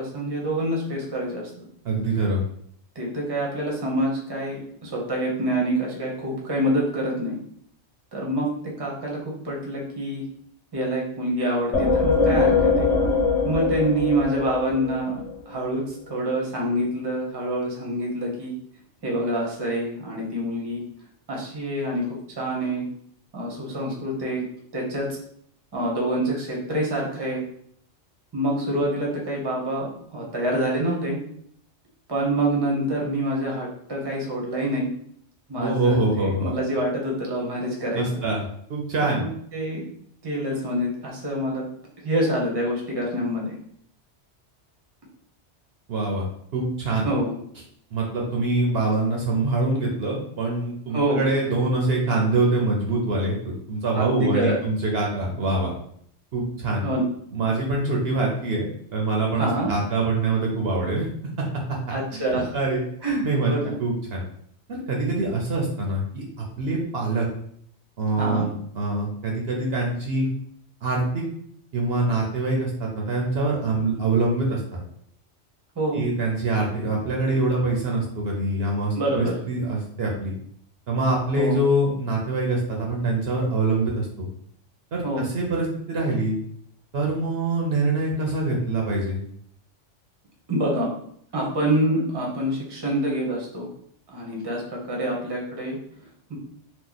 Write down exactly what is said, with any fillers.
असतं म्हणजे या दोघांनाच फेस करायचं असतं. अगदी खरं. तिथं काय आपल्याला समाज काय स्वतः येत नाही आणि अशी काय खूप काही मदत करत नाही. तर मग ते काकाला खूप पटलं, की याला एक मुलगी आवडते, तर मग काय हरकत आहे. मग त्यांनी माझ्या बाबांना हळूच थोडं सांगितलं, हळू-हळू सांगितलं, की "हे बघा असं आहे आणि ती मुलगी अशी आहे आणि खूप छान आहे, अ, सुसंस्कृत आहे, त्याच्याच अ, दोघांचं क्षेत्रही सारखं आहे." मग सुरुवातीला तर काही बाबा अ, तयार झाले नव्हते. पण मग नंतर मी माझा हट्ट काही सोडलाही नाही. हो, हो, माझं हो, हो, जे हो. मला जे वाटत होतं लव्ह मॅरेज करायचं, मस्त. खूप तर छान. मग ते केलंच म्हणजे असं मला यश आलं त्या गोष्टी करण्यामध्ये. वाह! वाह! खूप छान. हो. मतलब तुम्ही बाबांना सांभाळून घेतलं, पण हो. तुमच्याकडे दोन असे खांदे होते मजबूतवाले. तुमचा भाऊ अगदी आणि खरं. तुमचे काका. वाह! वाह! खूप छान. हो. माझी पण छोटी भाची आहे. तर मला पण असं हां. काका बनण्यामध्ये खूप आवडेल. अच्छा. अरे! नाही हो मज्जा. ना. खूप छान. तर कधी-कधी असं असतं ना, की आपले पालक अ, हां. अ, कधी-कधी त्यांची आर्थिक किंवा नातेवाईक असतात ना, त्यांच्यावर अं अवलंबित असतात. हो. की त्यांची आर्थिक आपल्याकडे एवढा पैसा नसतो कधी या मग अशी बरोबर. परिस्थिती असते आपली. तर मग आपले हो. जो नातेवाईक असतात, आपण त्यांच्यावर अवलंबित असतो. तर हो. तशी परिस्थिती राहिली, तर मग निर्णय कसा घेतला पाहिजे? बघा, आपण आपण शिक्षण तर घेत असतो आणि त्याचप्रकारे आपल्याकडे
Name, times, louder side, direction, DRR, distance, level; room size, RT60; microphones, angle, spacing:
voice 1, 0.0-1.5 2.9-7.4 8.1-8.5 8.8-10.2 10.7-12.9 13.4-18.5 19.0-20.8 21.3-22.9 23.3-25.1 25.7-27.4 28.3-31.2 32.1-34.9 35.5-38.2 39.1-39.8 40.2-41.7 42.0-43.5 47.0-47.4 50.9-51.2 53.9-54.6 56.8-57.0 59.4-59.7 61.9-62.5 63.0-63.8 68.1-68.5 75.8-76.1 78.9-79.4 81.4-81.6 85.0-85.3 90.5-90.9 91.3-93.7 94.1-95.8 96.3-96.4, right 1 dB, 25° right, -2 dB, 0.7 m, -26 dB
voice 2, 1.8-2.4 35.6-36.5 37.9-38.4 38.7-39.3 45.9-46.3 46.5-47.1 47.9-55.7 56.3-56.8 57.3-61.1 61.4-61.5 62.5-62.8 63.2-63.5 63.8-64.2 64.7-67.3 68.0-70.3 70.8-71.2 71.7-74.6 75.9-80.3 80.9-84.3 84.9-86.4 86.9-89.2, right 2 dB, 60° right, -1 dB, 0.8 m, -24 dB
sound 1, 11.7-15.3, left 4 dB, 85° left, 1.3 m, -22 dB
2.9 x 2.2 x 3.8 m, 0.66 s
omnidirectional pair, 1.2 m